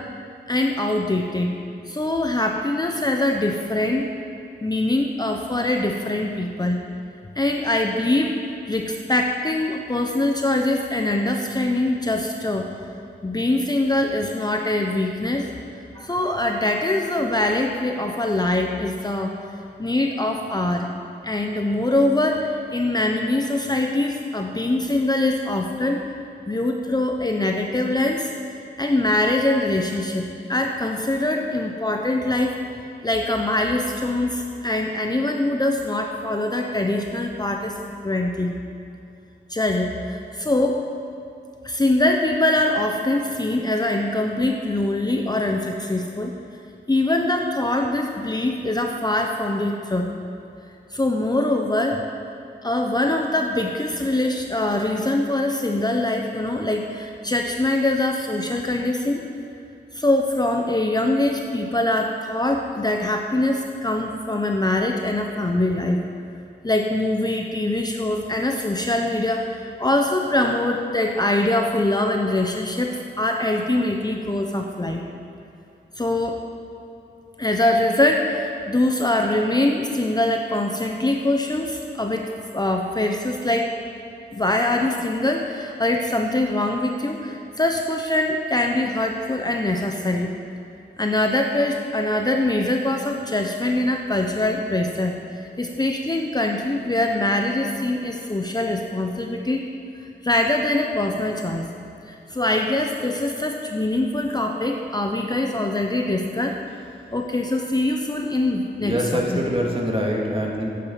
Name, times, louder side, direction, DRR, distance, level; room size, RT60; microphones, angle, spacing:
voice 1, 0.5-1.6 1.9-4.1 4.6-6.8 7.4-8.4 8.7-12.7 13.2-15.5 15.9-20.9 21.2-26.0 26.5-28.3 28.8-32.6 33.0-38.6 39.5-40.9 41.6-46.3 46.9-50.1 50.9-52.0 52.6-59.2 59.9-66.0 66.6-75.0 76.0-76.4 77.4-83.7 84.3-90.3 91.0-99.7 100.0-101.7 102.1-106.6 107.1-109.4, left 1 dB, 20° left, 2 dB, 0.9 m, -23 dB
voice 2, 108.8-110.7, equal, 30° right, -1 dB, 2.4 m, -24 dB
9.9 x 9.1 x 8.9 m, 2.7 s
wide cardioid pair, 90°, 19 cm